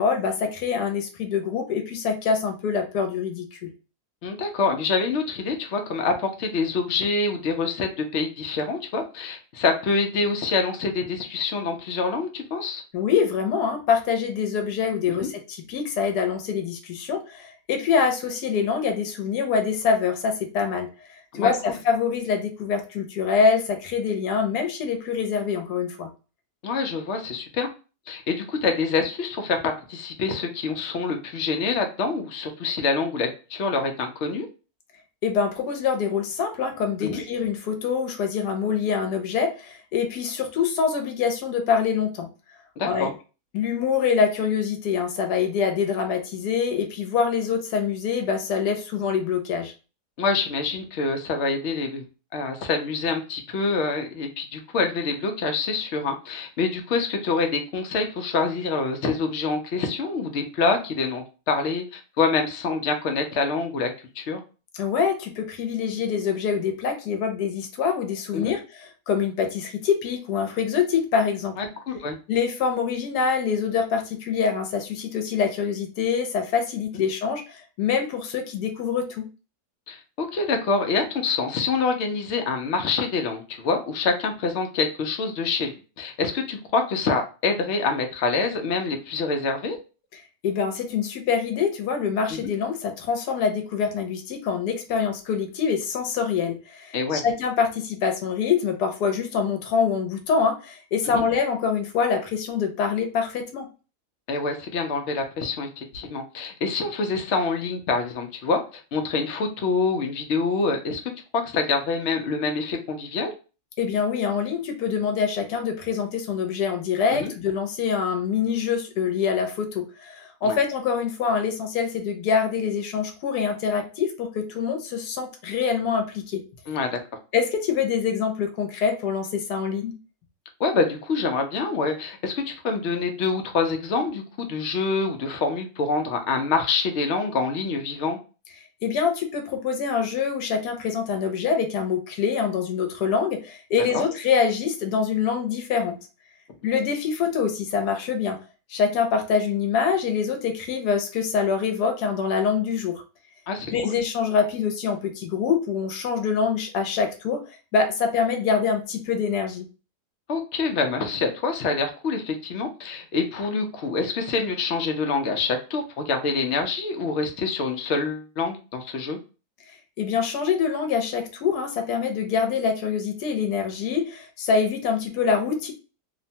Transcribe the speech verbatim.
Bah, ça crée un esprit de groupe et puis ça casse un peu la peur du ridicule. Mmh, d'accord. Et puis j'avais une autre idée, tu vois, comme apporter des objets ou des recettes de pays différents, tu vois. Ça peut aider aussi à lancer des discussions dans plusieurs langues, tu penses? Oui, vraiment, hein, partager des objets ou des Mmh. recettes typiques, ça aide à lancer les discussions et puis à associer les langues à des souvenirs ou à des saveurs, ça c'est pas mal. Tu vois, Ouais, ça cool. favorise la découverte culturelle, ça crée des liens, même chez les plus réservés, encore une fois. Ouais, je vois, c'est super. Et du coup, tu as des astuces pour faire participer ceux qui en sont le plus gênés là-dedans, ou surtout si la langue ou la culture leur est inconnue? Eh ben, propose-leur des rôles simples, hein, comme Mmh. décrire une photo ou choisir un mot lié à un objet, et puis surtout sans obligation de parler longtemps. D'accord. Ouais, l'humour et la curiosité, hein, ça va aider à dédramatiser, et puis voir les autres s'amuser, bah, ça lève souvent les blocages. Moi, j'imagine que ça va aider les à s'amuser un petit peu, heu et puis du coup à lever les blocages, c'est sûr, hein. Mais du coup, est-ce que tu aurais des conseils pour choisir, heu, ces objets en question ou des plats qui donnent envie de parler, toi même sans bien connaître la langue ou la culture? Ouais, tu peux privilégier des objets ou des plats qui évoquent des histoires ou des Mmh. souvenirs, comme une pâtisserie typique ou un fruit exotique, par exemple. Ouais, cool, ouais. Les formes originales, les odeurs particulières, hein, ça suscite aussi la curiosité, ça facilite l'échange, même pour ceux qui découvrent tout. OK, d'accord, et à ton sens, si on organisait un marché des langues, tu vois, où chacun présente quelque chose de chez lui, est-ce que tu crois que ça aiderait à mettre à l'aise même les plus réservés? Eh ben, c'est une super idée, tu vois, le marché Mmh. des langues, ça transforme la découverte linguistique en expérience collective et sensorielle. Et ouais. Chacun participe à son rythme, parfois juste en montrant ou en goûtant, hein, et ça Mmh. enlève encore une fois la pression de parler parfaitement. Et ouais, c'est bien d'enlever la pression, effectivement. Et si on faisait ça en ligne, par exemple, tu vois? Montrer une photo ou une vidéo, heu, est-ce que tu crois que ça garderait même le même effet convivial? Eh bien oui, hein, en ligne, tu peux demander à chacun de présenter son objet en direct, Mmh. de lancer un mini-jeu euh, lié à la photo. En Ouais. fait, encore une fois, hein, l'essentiel, c'est de garder les échanges courts et interactifs pour que tout le monde se sente réellement impliqué. Ouais, d'accord. Est-ce que tu veux des exemples concrets pour lancer ça en ligne? Ouais, bah, du coup, j'aimerais bien, ouais. Est-ce que tu pourrais me donner deux ou trois exemples, du coup, de jeux ou de formules pour rendre un marché des langues en ligne vivant? Eh bien, tu peux proposer un jeu où chacun présente un objet avec un mot-clé, hein, dans une autre langue et les D'accord. autres réagissent dans une langue différente. Le défi photo aussi, ça marche bien. Chacun partage une image et les autres écrivent ce que ça leur évoque, hein, dans la langue du jour. Ah, c'est Les cool. échanges rapides aussi en petits groupes où on change de langue ch- à chaque tour, bah, ça permet de garder un petit peu d'énergie. OK, bah, merci à toi, ça a l'air cool, effectivement. Et pour le coup, est-ce que c'est mieux de changer de langue à chaque tour pour garder l'énergie ou rester sur une seule langue dans ce jeu? Eh bien, changer de langue à chaque tour, hein, ça permet de garder la curiosité et l'énergie. Ça évite un petit peu la routine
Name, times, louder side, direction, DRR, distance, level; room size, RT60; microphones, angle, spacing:
voice 1, 0.0-3.7 12.9-20.9 21.3-26.1 35.2-42.3 42.8-43.1 43.5-49.7 64.8-71.5 72.3-79.3 90.4-103.7 113.8-126.4 127.3-129.9 138.8-146.0 146.6-148.4 148.7-153.0 153.7-159.6 170.0-175.7, left 6 dB, 90° left, 5 dB, 1.2 m, -25 dB
voice 2, 4.2-12.8 15.1-15.3 21.3-21.5 26.6-27.7 28.1-34.5 37.0-37.2 42.8-43.1 50.2-52.0 52.3-63.9 64.2-64.4 68.3-68.6 71.6-72.2 79.9-89.8 92.3-92.5 96.9-97.2 101.0-101.2 104.3-113.3 117.1-117.3 120.4-120.6 126.7-127.0 130.6-138.2 143.9-144.1 153.5-153.9 160.3-169.2, left 4 dB, 65° left, 4 dB, 0.7 m, -26 dB
2.9 x 2.1 x 2.7 m, 0.32 s
omnidirectional pair, 1.7 m